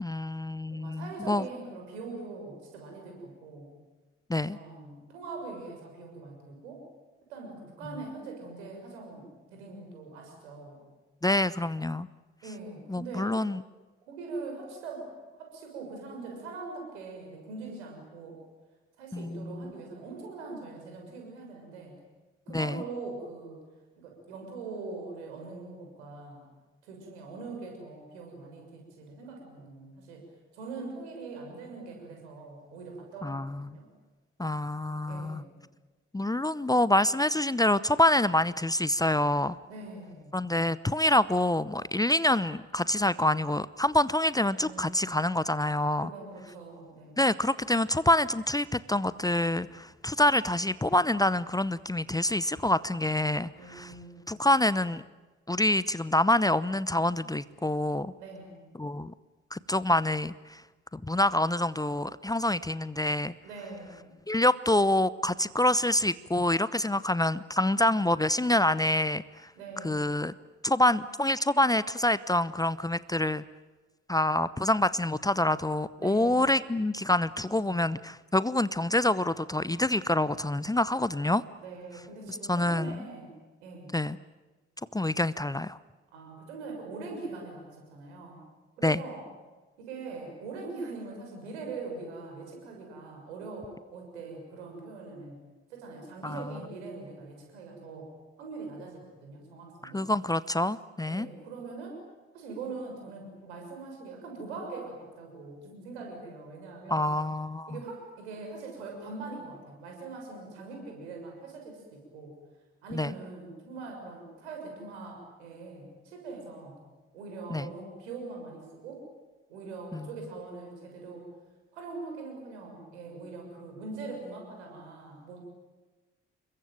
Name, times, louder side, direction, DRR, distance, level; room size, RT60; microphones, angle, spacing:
voice 1, 0.0-1.4 4.3-4.6 11.2-12.1 12.9-13.6 19.1-19.7 22.5-22.8 33.2-33.8 34.4-35.4 36.1-39.6 40.3-46.1 47.2-53.9 54.3-55.0 55.5-58.1 58.7-59.1 59.5-60.6 60.9-63.3 64.3-69.5 69.8-70.3 70.6-73.4 74.1-81.4 82.5-83.0 83.9-84.2 84.9-85.8 88.8-89.0 96.2-96.5 99.8-101.3 106.9-107.8 112.9-113.1 117.5-117.7 119.9-120.1, left 1 dB, 10° left, 17 dB, 0.8 m, -26 dB
voice 2, 0.7-3.8 4.5-6.9 7.3-10.8 12.4-13.3 14.0-18.4 19.0-22.0 22.5-23.6 24.0-26.5 26.8-30.3 30.5-33.8 35.1-35.6 36.8-37.0 39.7-40.5 44.6-45.2 46.0-47.2 53.6-54.3 58.2-58.7 63.4-64.2 69.5-70.2 76.0-76.6 81.6-84.0 86.1-88.5 88.8-89.3 89.8-95.4 95.7-98.1 98.4-100.1 101.1-102.0 102.3-107.1 107.7-112.3 112.8-116.8 117.1-119.0 119.5-121.3 121.7-125.4, right 3 dB, 80° right, 2 dB, 6.7 m, -42 dB
28.5 x 22.5 x 9.3 m, 1.2 s
figure-of-eight pair, 45°, 34 cm